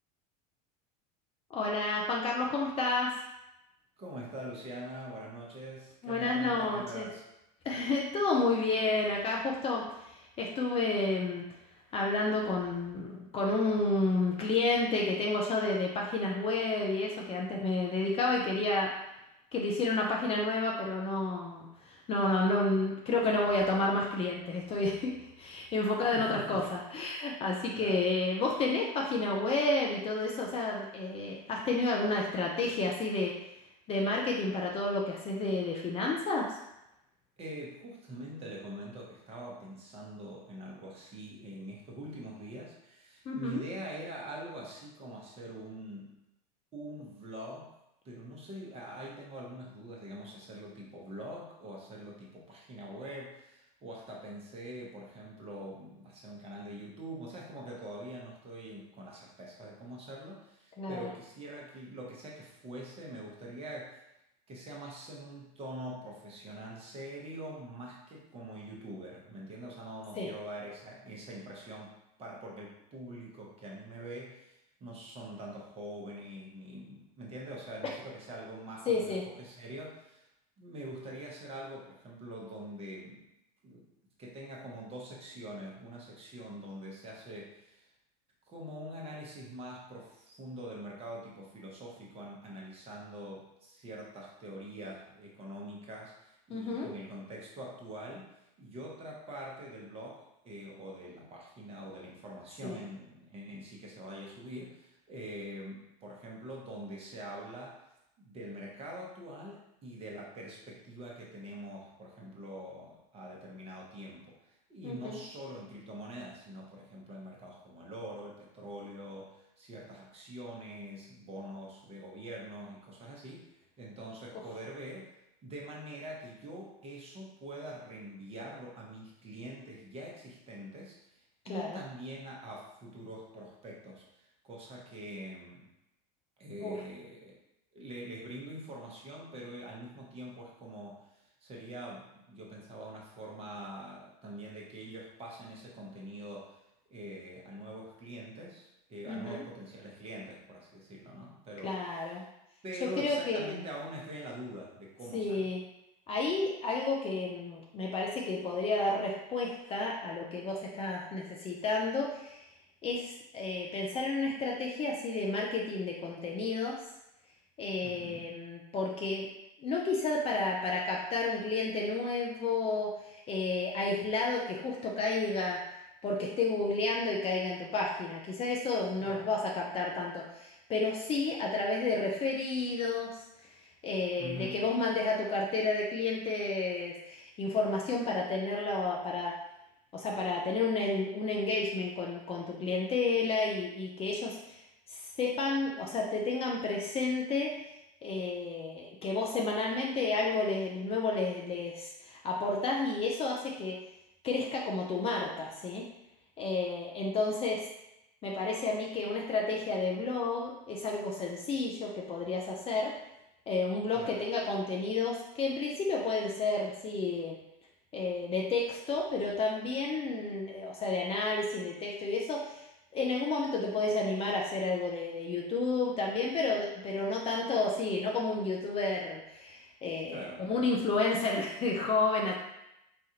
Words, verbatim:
Hola, Juan Carlos, ¿cómo estás? ¿Cómo está Luciana? Buenas noches. ¿Qué me Buenas cuenta? ¿Qué noches. andas? Todo muy bien. Acá justo estuve mm, hablando con, con un cliente que tengo yo de, de páginas web y eso que antes me dedicaba y quería que le hiciera una página nueva, pero no, no, no, no, creo que no voy a tomar más clientes. Estoy enfocada en otras cosas. Así Claro. que vos tenés página web y todo eso, o sea, eh, ¿has tenido alguna estrategia así de, de marketing para todo lo que haces de, de finanzas? Eh, justamente le comento que estaba pensando en algo así en estos últimos días. Mi Ujú. idea era algo así como hacer un, un vlog, pero no sé, a- ahí tengo algunas dudas, digamos, hacerlo tipo vlog o hacerlo tipo página web, o hasta pensé, por ejemplo, hacer un canal de YouTube. O sea, es como que todavía no estoy con la certeza de cómo hacerlo, pero Claro. quisiera que lo que sea que fuese, me gustaría que sea más en un tono profesional serio, más que como youtuber, ¿me entiendes? O sea, no, no quiero Sí. dar esa, esa impresión para, porque el público que a mí me ve no son tanto jóvenes, ni, ¿me entiendes? O sea, necesito que sea algo más como Sí, un sí. enfoque serio. Me gustaría hacer algo, por ejemplo, donde que tenga como dos secciones, una sección donde se hace como un análisis más profundo del mercado tipo filosófico, an- analizando ciertas teorías económicas y en Ujú. el contexto actual, y otra parte del blog eh, o de la página o de la información Sí. en, en- en sí que se vaya a subir, eh, por ejemplo, donde se habla del mercado actual y de la perspectiva que tenemos, por ejemplo, a determinado tiempo. Y no Ujú. solo en criptomonedas, sino, por ejemplo, en mercados como el oro, el petróleo, ciertas acciones, bonos de gobiernos y cosas así. Entonces, Uf. poder ver de manera que yo eso pueda reenviarlo a mis clientes ya existentes y Claro. también a, a futuros prospectos, cosa que mm, Uf. eh, le- les brindo información, pero eh, al mismo tiempo es como sería, yo pensaba, una forma también de que ellos pasen ese contenido eh, a nuevos clientes, eh, a nuevos Ujú. potenciales clientes, por así decirlo, ¿no? Pero, Claro. Yo pero creo exactamente que aún estoy en la duda de cómo hacerlo. sí, hay algo que mm, me parece que podría dar respuesta a lo que vos estás necesitando. Es eh, pensar en una estrategia así de marketing de contenidos, Ujú, eh, porque no quizá para, para captar un cliente nuevo, eh, aislado, que justo caiga porque esté googleando y caiga en tu página. Quizá eso no los vas a captar tanto, pero sí a través de referidos, eh, de que ujú, vos mandes a tu cartera de clientes información para tenerlo, para o sea, para tener un, en- un engagement con, con tu clientela y, y que ellos sepan, o sea, te tengan presente eh, que vos semanalmente algo le- nuevo les, les aportás y eso hace que crezca como tu marca, ¿sí? Eh, entonces, me parece a mí que una estrategia de blog es algo sencillo que podrías hacer. Eh, un blog que claro, tenga contenidos que en principio pueden ser, sí, eh, de texto, pero también, eh, o sea, de análisis de texto y eso. En algún momento te puedes animar a hacer algo de, de YouTube también, pero, pero no tanto, sí, no como un youtuber, eh, claro. como un influencer joven.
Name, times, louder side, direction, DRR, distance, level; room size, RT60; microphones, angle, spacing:
voice 1, 1.5-3.2 6.0-7.1 7.6-11.4 11.9-18.9 19.5-33.3 33.9-36.6 43.3-43.6 60.8-61.0 70.2-70.3 78.9-79.2 96.5-96.9 102.6-102.8 114.8-115.2 131.5-131.8 136.6-136.8 149.1-149.4 151.6-152.2 152.8-153.5 155.1-155.6 156.1-162.4 162.8-166.7 167.6-169.3 169.6-175.6 176.0-183.2 183.8-189.4 189.9-194.6 194.9-197.5 198.0-203.8 204.2-205.8 206.4-207.6 208.2-213.0 213.5-217.3 217.9-222.7 222.9-232.3, left 3 dB, 30° left, -1 dB, 0.5 m, -31 dB
voice 2, 4.0-7.2 26.1-26.7 27.7-28.0 37.4-46.2 46.7-47.7 48.0-64.0 64.5-71.9 72.2-80.3 80.6-83.3 83.6-83.9 84.2-87.9 88.5-98.3 98.6-107.8 108.2-123.5 123.8-125.1 125.4-131.0 131.5-135.7 136.4-137.3 137.7-146.6 146.9-152.3 152.6-155.5 167.8-168.3 179.0-179.3 183.8-184.6 213.9-214.2 230.1-230.5, right 1 dB, 30° right, -2 dB, 1.0 m, -44 dB
4.1 x 2.4 x 2.8 m, 0.85 s
figure-of-eight pair, 80°, 21 cm